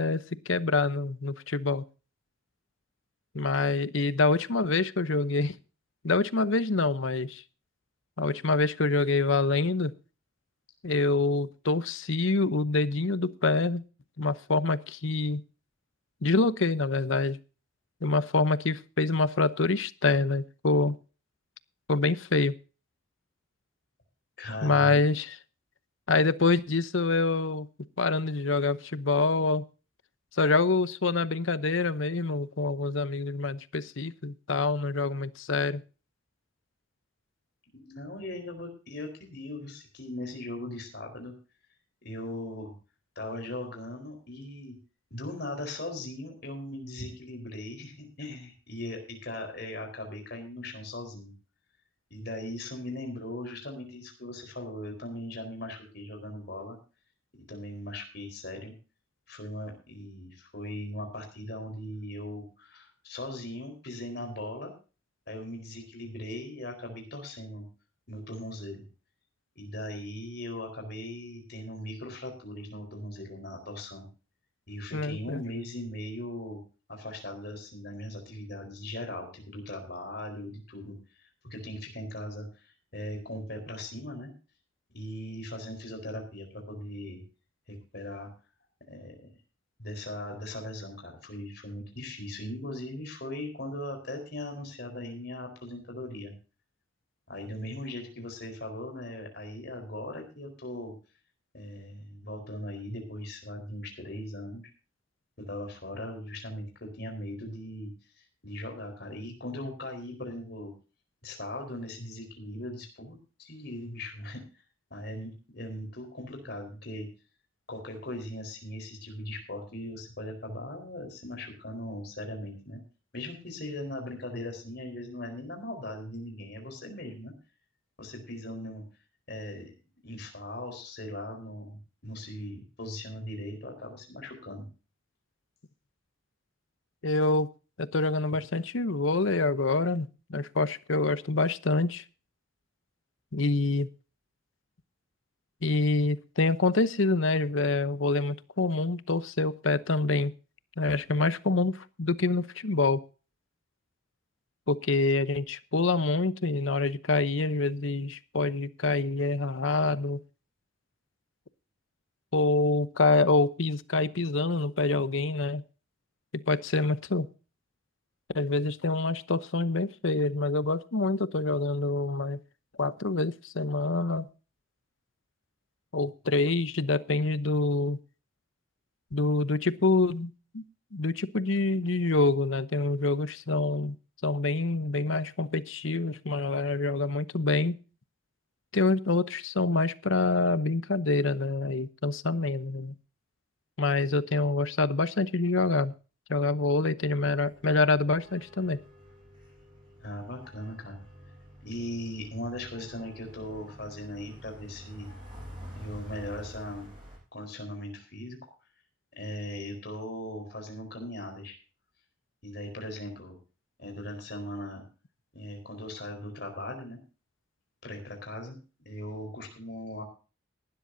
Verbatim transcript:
é, se quebrar no, no futebol. Mas, e da última vez que eu joguei, da última vez não, mas a última vez que eu joguei valendo, eu torci o dedinho do pé de uma forma que desloquei, na verdade, de uma forma que fez uma fratura externa, ficou, ficou bem feio. Caramba. Mas aí depois disso eu fui parando de jogar futebol. Só jogo se for na brincadeira mesmo, com alguns amigos mais específicos e tal, não jogo muito sério. Não, e ainda vou, e eu que digo que nesse jogo de sábado eu tava jogando e do nada sozinho eu me desequilibrei e, e ca- é, acabei caindo no chão sozinho. E daí isso me lembrou justamente isso que você falou. Eu também já me machuquei jogando bola e também me machuquei sério. Foi uma, e foi numa partida onde eu sozinho pisei na bola, aí eu me desequilibrei e acabei torcendo meu tornozelo. E daí eu acabei tendo microfraturas no tornozelo na torção. E eu Meu fiquei um Deus. mês e meio afastado assim das minhas atividades em geral, tipo do trabalho, de tudo, porque eu tenho que ficar em casa eh, com o pé para cima, né? E fazendo fisioterapia para poder recuperar eh, dessa dessa lesão, cara. Foi foi muito difícil. Inclusive foi quando eu até tinha anunciado aí minha aposentadoria. Aí do mesmo jeito que você falou, né? Aí agora que eu tô eh, voltando aí depois, sei lá, de uns três anos eu tava fora justamente que eu tinha medo de, de jogar, cara. E quando eu caí, por exemplo, de sábado, nesse desequilíbrio, eu disse, putz, bicho, aí é, muito- é muito complicado, porque qualquer coisinha assim, esse tipo de esporte, você pode acabar se machucando seriamente, né? Mesmo que seja na brincadeira assim, às vezes não é nem na maldade de ninguém, é você mesmo, né? Você pisando é, em falso, sei lá, não, não se posiciona direito, acaba se machucando. Eu, eu tô jogando bastante vôlei agora, é um esporte que eu gosto bastante. E, e tem acontecido, né? É, o vôlei é muito comum torcer o pé também. Eu acho que é mais comum do que no futebol, porque a gente pula muito e na hora de cair, às vezes pode cair errado, ou, cai, ou pis, cair pisando no pé de alguém, né? E pode ser muito. Às vezes tem umas torções bem feias, mas eu gosto muito. Eu tô jogando mais quatro vezes por semana, ou três, depende do, do, do tipo, do tipo de, de jogo, né? Tem uns jogos que são, são bem, bem mais competitivos, que uma galera joga muito bem. Tem os- outros que são mais pra brincadeira, né? E cansa menos, né? Mas eu tenho gostado bastante de jogar. Jogar vôlei, tenho melhora- melhorado bastante também. Ah, bacana, cara. E uma das coisas também que eu tô fazendo aí para ver se eu melhoro esse condicionamento físico, é eu tô fazendo caminhadas. E daí, por exemplo, é, durante a semana, é, quando eu saio do trabalho, né, para ir para casa, eu costumo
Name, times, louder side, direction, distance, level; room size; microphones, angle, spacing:
voice 1, 0.0-1.8 3.3-5.5 6.0-7.4 8.2-9.9 10.8-13.8 14.2-15.4 16.2-17.4 18.0-21.0 21.9-22.5 24.6-25.4 26.1-27.7 28.0-29.6 30.4-35.8 74.9-75.4 137.0-137.5 137.8-142.0 143.3-143.9 145.6-150.3 150.8-153.0 154.7-160.2 162.3-165.6 166.5-167.3 168.3-172.4 172.8-174.3 175.9-178.0 179.1-180.6 180.9-184.0 184.2-187.8 188.7-192.9 193.8-195.9 196.3-198.8, left 3 dB, 85° left, 0.9 m, -26 dB
voice 2, 24.4-25.1 37.7-41.3 42.0-42.7 43.2-44.8 45.1-51.3 52.1-56.8 57.5-58.7 59.3-64.7 65.3-67.7 68.1-68.8 69.6-74.1 74.7-76.6 76.9-81.0 81.4-84.3 84.9-87.2 87.7-88.3 88.9-89.2 89.8-96.3 97.3-100.9 101.5-104.6 105.4-107.9 108.2-110.7 111.2-114.4 114.9-117.1 117.7-122.8 123.1-127.3 128.0-128.8 129.3-129.7 130.0-134.7 200.0-201.0 201.6-205.1 205.7-206.9 207.3-208.4 209.1-211.6 212.4-213.3 213.8-214.8 215.3-217.0 217.8-218.6 218.8-220.0, left 1 dB, 55° left, 4.5 m, -39 dB
sound 1, 197.0-207.2, equal, 25° right, 7.6 m, -49 dB
19.0 x 12.5 x 2.7 m
head